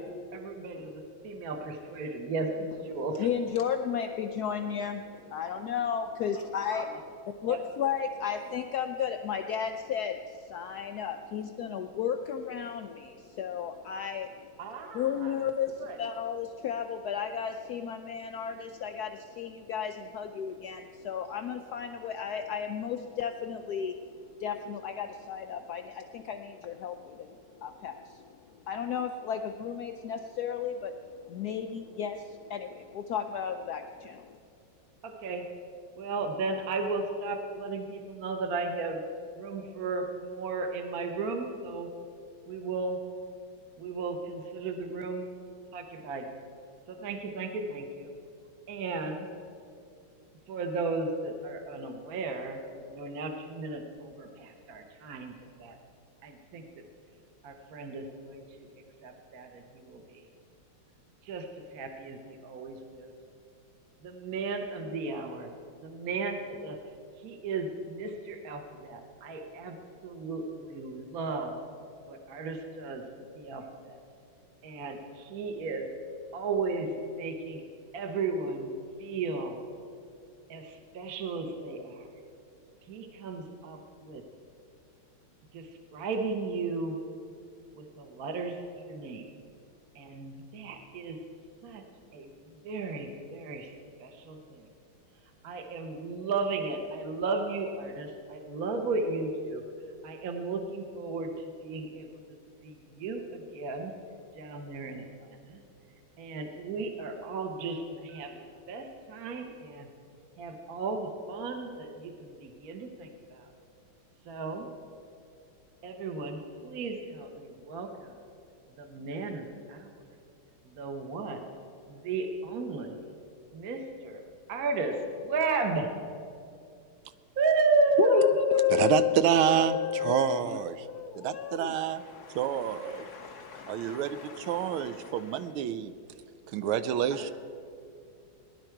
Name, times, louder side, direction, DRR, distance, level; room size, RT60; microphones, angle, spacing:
voice 1, 0.3-3.3 6.7-7.0 7.5-7.6 14.6-15.3 15.8-16.0 35.0-35.5 36.0-39.0 39.4-41.9 42.5-43.0 43.8-45.3 45.7-46.3 46.9-48.1 48.7-49.3 50.5-55.3 55.6-55.8 56.2-56.6 57.4-58.7 59.0-60.2 61.2-63.1 64.0-65.5 65.8-66.8 67.2-69.8 70.0-71.6 72.1-74.0 74.6-75.9 76.3-77.6 77.9-78.7 79.0-79.6 80.5-82.1 82.9-84.2 85.5-87.0 87.7-89.2 89.9-91.2 91.6-91.8 92.1-92.3 92.6-93.7 94.0-94.6 95.4-99.6 100.0-102.1 102.6-103.9 104.3-105.6 106.2-108.3 108.7-109.9 110.4-113.5 114.2-114.7 115.8-118.2 118.8-120.0 120.6-121.4 121.9-123.0 123.5-124.2 124.5-125.9 127.4-128.3 132.8-133.1 137.1-137.3, right 3 dB, 50° right, 4 dB, 1.3 m, -34 dB
voice 2, 3.2-6.9 7.4-14.5 14.9-34.4 128.0-135.4, left 8 dB, 85° left, 6 dB, 0.8 m, -33 dB
voice 3, 128.7-130.8 131.2-132.0 132.3-133.0 133.7-135.9 136.5-137.3, right 10 dB, 85° right, 13 dB, 1.5 m, -28 dB
18.5 x 11.0 x 4.5 m, 2.4 s
omnidirectional pair, 2.3 m